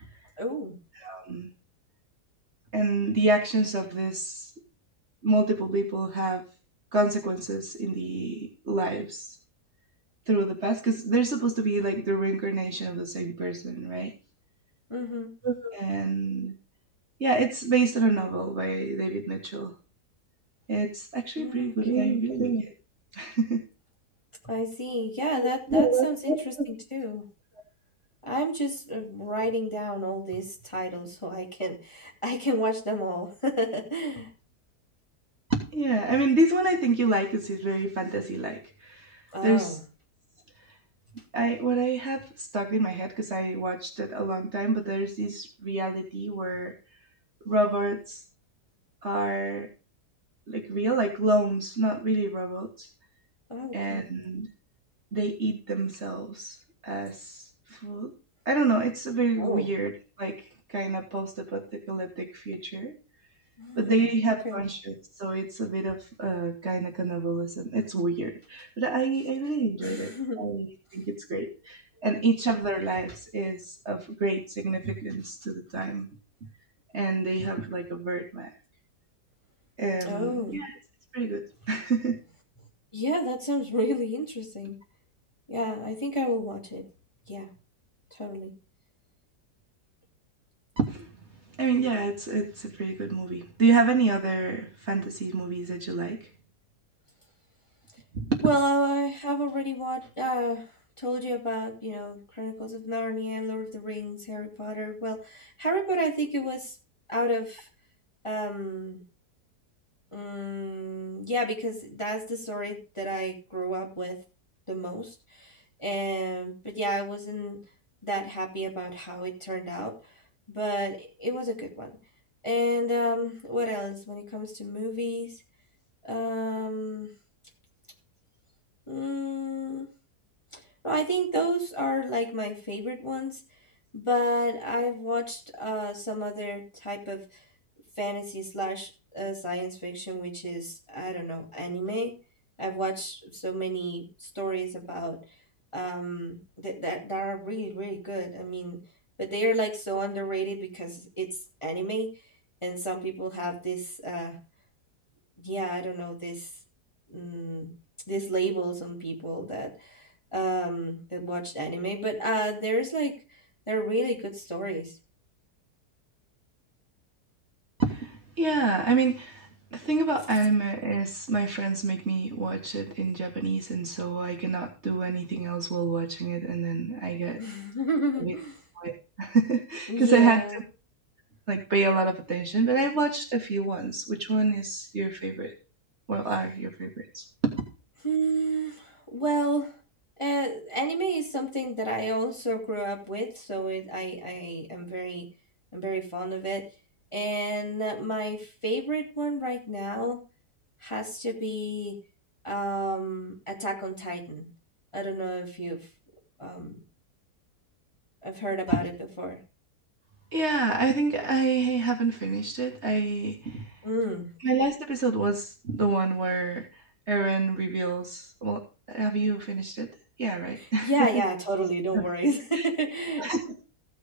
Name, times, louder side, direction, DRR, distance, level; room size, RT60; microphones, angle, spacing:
voice 1, 0.4-0.8 14.9-15.3 21.4-22.2 24.4-27.2 28.2-34.3 39.3-39.8 53.5-54.0 59.4-59.7 63.6-64.6 69.8-70.4 72.2-72.3 80.0-80.6 82.9-84.8 85.5-86.8 87.3-87.5 88.1-88.5 98.4-100.7 101.0-106.8 107.1-107.7 108.2-109.0 110.1-114.2 114.7-117.6 118.0-119.9 120.5-121.9 122.4-125.3 126.0-127.1 128.9-129.9 130.5-133.4 133.9-137.2 138.0-142.1 142.6-145.2 145.7-148.8 149.2-151.3 151.6-152.1 152.6-154.4 155.4-156.5 157.1-157.7 158.1-163.4 163.7-164.9 177.4-178.5 179.9-180.6 188.0-189.7 190.2-195.3 195.7-196.6 197.1-200.2 200.8-202.0 202.4-204.5 204.9-205.9 206.4-206.8 208.2-208.9 209.2-209.4 213.8-214.3 220.6-223.3, right 1 dB, 15° left, 0 dB, 2.6 m, -31 dB
voice 2, 1.0-1.5 2.7-4.5 5.2-6.4 6.9-9.3 10.3-14.1 15.4-16.5 17.2-19.7 20.7-22.7 23.1-23.7 25.3-26.7 35.5-39.8 41.3-46.7 47.5-48.2 49.0-49.7 50.5-52.9 53.7-54.5 55.1-56.6 56.8-57.4 57.7-58.1 58.5-59.9 60.2-62.9 63.8-64.9 65.2-76.1 76.9-78.5 79.8-80.7 81.1-82.2 90.8-91.1 91.6-96.3 98.1-98.4 167.8-177.4 178.1-178.3 178.8-180.6 181.5-185.5 186.1-187.6 208.7-208.8 210.3-213.7 214.4-216.7 217.1-218.6 218.9-221.3 221.9-222.0 222.5-222.7 223.2-223.6, right 3 dB, 40° right, 2 dB, 1.9 m, -27 dB
15.5 x 6.4 x 5.0 m, 0.33 s
omnidirectional pair, 1.8 m